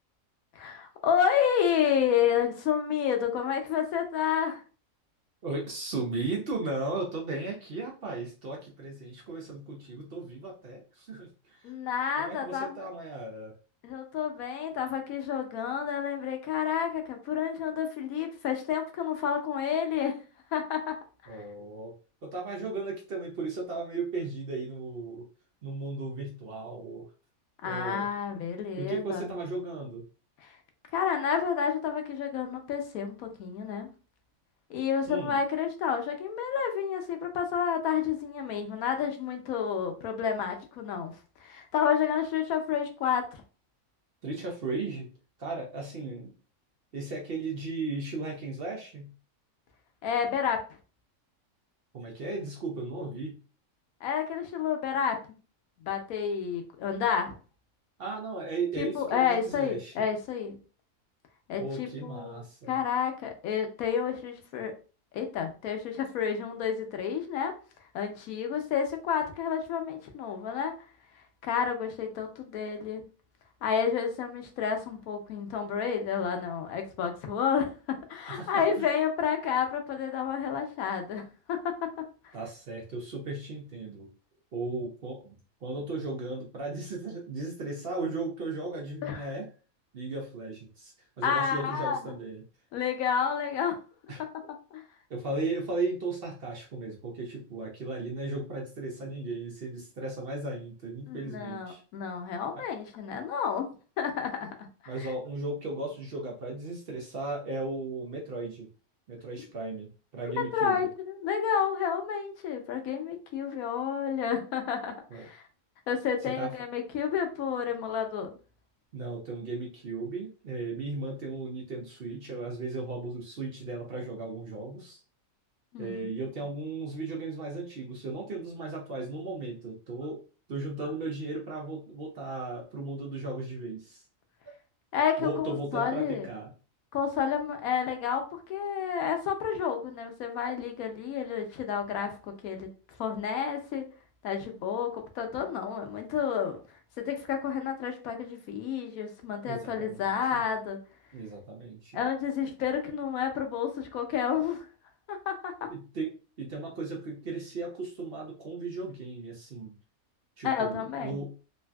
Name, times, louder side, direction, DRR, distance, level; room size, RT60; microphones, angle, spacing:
voice 1, 0.6-4.6 11.6-12.8 13.8-20.2 20.5-20.9 21.2-21.4 27.6-29.2 30.4-30.5 30.9-33.9 34.7-41.2 41.4-43.3 50.0-50.6 54.0-55.2 55.8-57.4 58.8-60.6 61.5-64.7 65.1-67.5 67.9-70.7 71.4-73.0 73.6-77.7 78.1-81.8 82.2-82.4 89.0-89.2 91.2-92.0 92.7-93.8 94.7-94.8 101.1-104.5 104.8-104.9 110.4-115.4 115.9-118.3 125.7-126.1 134.9-136.3 136.9-142.1 142.4-142.7 143.0-143.8 144.2-146.6 147.0-150.8 151.9-154.6 155.1-155.5 160.4-161.2, left 8 dB, 85° left, 5 dB, 1.1 m, -30 dB
voice 2, 5.4-11.7 12.2-13.5 21.3-21.9 22.2-25.3 25.6-27.0 27.6-28.1 28.8-30.0 35.1-35.3 44.2-45.1 45.4-46.3 46.9-49.1 51.9-53.4 58.0-59.9 61.6-62.8 78.3-78.9 82.3-84.1 84.5-85.3 85.6-89.5 89.9-92.4 94.1-94.2 95.1-101.8 104.9-108.7 109.1-110.8 115.1-115.3 116.4-116.5 118.9-125.0 125.8-130.2 130.5-134.0 135.2-136.5 149.4-150.0 150.3-150.4 151.1-152.0 155.7-159.7 160.4-161.3, right 3 dB, 55° right, 0 dB, 0.7 m, -36 dB
3.2 x 2.6 x 2.2 m, 0.36 s
omnidirectional pair, 1.5 m